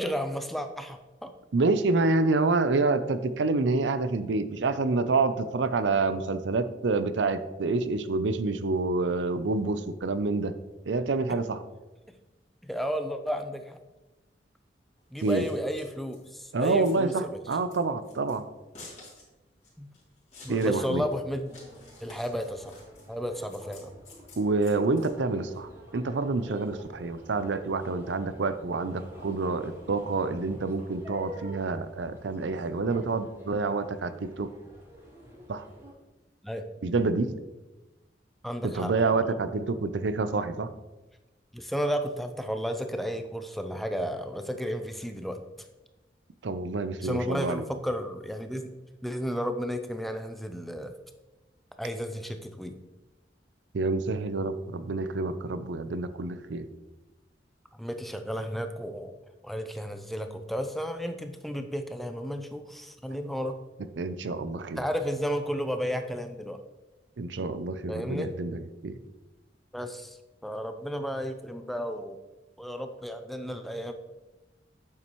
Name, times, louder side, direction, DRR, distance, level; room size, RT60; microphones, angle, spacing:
voice 1, 0.0-1.3 11.3-11.4 12.6-13.8 15.1-17.3 19.8-19.9 20.4-21.5 22.0-22.8 23.1-23.9 36.4-36.6 38.4-39.1 41.5-45.4 47.0-48.7 49.0-50.9 51.8-52.8 57.8-59.1 59.4-63.6 64.8-66.6 67.9-68.3 69.7-70.2 70.4-72.2 72.6-73.9, equal, ahead, 7 dB, 0.5 m, -33 dB
voice 2, 1.5-10.5 10.8-11.6 15.2-15.5 16.5-18.4 20.5-21.0 24.4-34.5 35.5-35.6 36.8-37.3 38.6-40.7 46.4-47.6 53.7-56.6 64.0-64.8 67.2-69.0, right 3 dB, 80° right, 12 dB, 0.5 m, -27 dB
Scissors, 15.0-25.6, left 3 dB, 35° left, 2.5 m, -52 dB
sound 1, 21.5-35.9, equal, 15° right, 2.4 m, -48 dB
8.6 x 6.8 x 3.1 m, 1.1 s
head